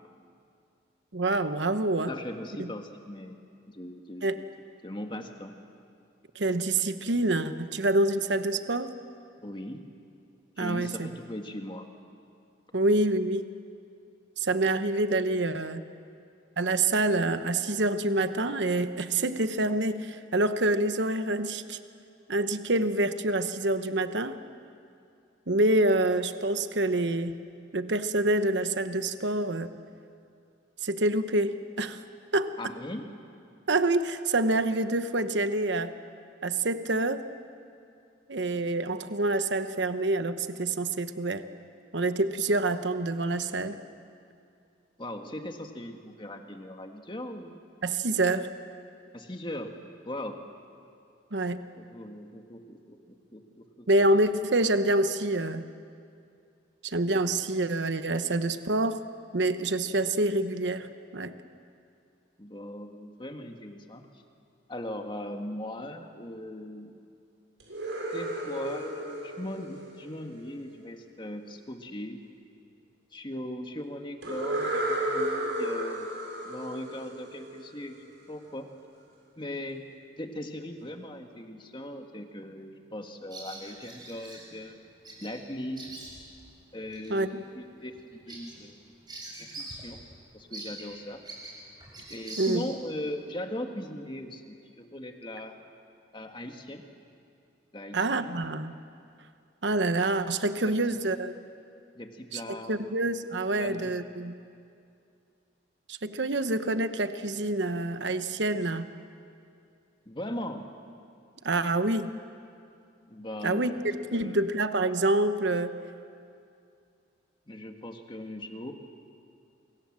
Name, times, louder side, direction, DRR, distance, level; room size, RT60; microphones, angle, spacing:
voice 1, 1.1-2.1 2.6-2.7 4.2-4.4 6.3-9.0 10.6-11.1 12.7-13.4 14.4-15.8 16.6-21.8 22.3-24.4 25.5-27.4 27.7-29.7 30.8-32.0 32.3-32.5 33.7-35.9 36.4-37.3 38.3-41.4 41.9-43.8 47.8-48.5 51.3-51.6 53.9-55.7 56.8-59.0 59.3-61.3 87.1-87.4 92.4-92.6 97.9-98.7 99.6-101.3 102.3-104.4 105.9-108.9 111.4-112.1 113.4-115.8, right 2 dB, 70° right, 10 dB, 1.1 m, -27 dB
voice 2, 2.1-4.5 4.8-5.5 9.4-9.8 10.6-11.9 16.1-16.2 32.6-33.1 45.0-47.6 49.1-49.7 50.0-50.4 51.8-53.9 62.4-64.1 64.7-67.0 68.1-72.2 73.1-76.1 76.4-78.7 79.4-79.8 80.2-84.8 85.2-85.9 86.7-88.8 89.4-90.0 90.3-91.2 92.1-95.6 96.1-96.8 97.7-98.4 100.7-100.8 102.0-103.0 103.6-103.9 110.1-110.7 113.1-113.8 114.1-114.4 117.5-118.7, left 1 dB, 25° left, 4 dB, 1.8 m, -39 dB
sound 1, 67.6-70.6 74.2-77.9, right 1 dB, 85° right, 6.8 m, -33 dB
Bird vocalization bird call bird song, 83.3-84.4 85.0-85.3 85.6-86.4 86.9-87.1 87.6-87.7 88.0-89.9 90.1-90.2 90.5-93.0, right 2 dB, 25° right, 6.4 m, -43 dB
29.0 x 24.5 x 7.6 m, 2.4 s
head